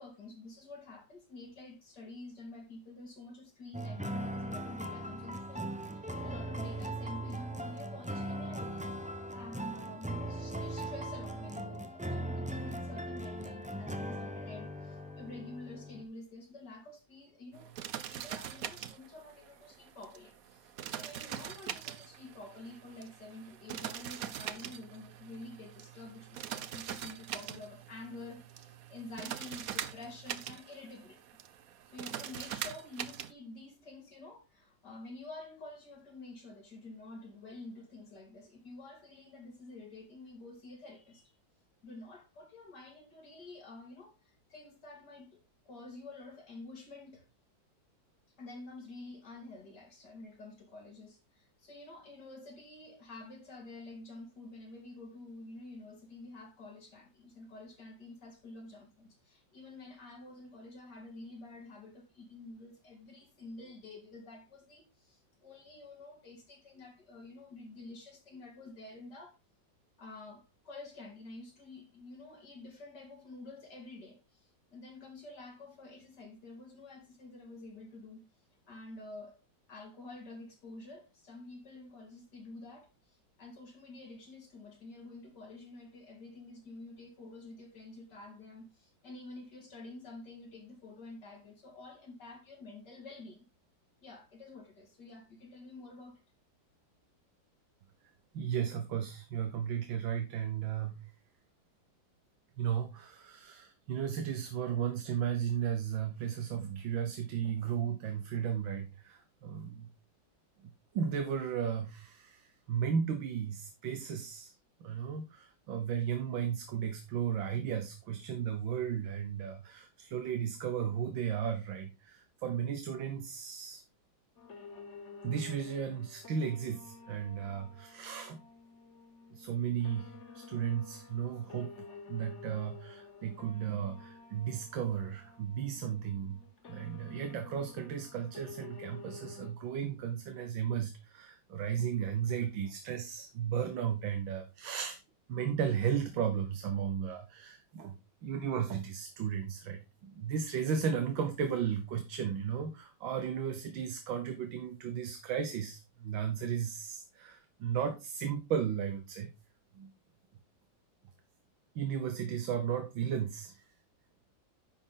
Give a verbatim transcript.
working. So this is what happens. Late light study is done by people. There's so much of screen time because a lot of data comes in the phone, a lot of data sent to you when you're watching an anime, and um, you stress a lot when you're watching because you need certain deadline that has been submitted, a regular schedule is there. So the lack of speed, you know, people are even students are not able to sleep properly. So when you are not able to sleep properly for like seven to eight hours, your circadian rhythm would really get disturbed, which would lead to cause a lot of anger, anxiety, depression, and irritability. So you have to make sure you keep these things, you know, uh, when you are in college, you have to make sure that you do not dwell into things like this. If you are feeling that this is irritating me, go see a therapist. Do not put your mind into really, uh, you know, things that might cause you a lot of anguishment, and then comes really unhealthy lifestyle when it comes to colleges. So you know, university habits are there like junk food. Whenever we go to you know university, we have college canteens, and college canteens has full of junk foods. Even when I was in college, I had a really bad habit of eating noodles every single day because that was the only you know tasty thing that uh, you know the delicious thing that was there in the uh, college canteen. I used to eat, you know eat different type of noodles every day. And then comes your lack of uh, exercise. There was no exercise that I was able to do, and uh, alcohol, drug exposure. Some people in colleges they do that, and social media addiction is too much. When you are going to college, you know if you- everything is new. You take photos with your friends, you tag them, and even if you're studying something, you take the photo and tag it. So all impact your mental well-being. Yeah, it is what it is. So yeah, you can tell me more about it. Yes, of course, you are completely right. And uh, you know, universities were once imagined as uh, places of curiosity, growth, and freedom, right? Um, they were uh, meant to be spaces, you know, uh, where young minds could explore ideas, question the world, and uh, slowly discover who they are, right? For many students, this vision still exists, and uh, so many students you know hope that uh, they could uh, discover, be something. And uh, yet across countries, cultures, and campuses, a growing concern has emerged: rising anxiety, stress, burnout, and uh, mental health problems among uh, university students, right? This raises an uncomfortable question, you know are universities contributing to this crisis? The answer is not simple, I would say. Universities are not villains.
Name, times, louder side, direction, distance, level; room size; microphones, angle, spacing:
voice 1, 0.0-8.8 9.3-17.7 18.1-31.2 31.9-41.3 41.8-47.3 48.4-69.3 70.0-78.2 78.7-79.4 79.7-93.4 94.0-96.2, left 2 dB, 60° left, 3.2 m, -49 dB
sound 1, 3.7-16.0, right 1 dB, 10° right, 0.4 m, -39 dB
sound 2, 17.5-33.3, right 10 dB, 60° right, 1.0 m, -43 dB
voice 2, 98.3-101.1 102.6-109.9 110.9-114.5 114.8-123.8 125.2-128.4 129.3-131.7 132.1-136.4 136.7-145.0 145.3-147.9 148.2-159.3 159.8-159.9 161.7-163.6, right 8 dB, 85° right, 1.8 m, -34 dB
sound 3, 124.4-139.5, left 5 dB, 40° left, 1.4 m, -51 dB
10.5 x 6.2 x 3.8 m
omnidirectional pair, 2.0 m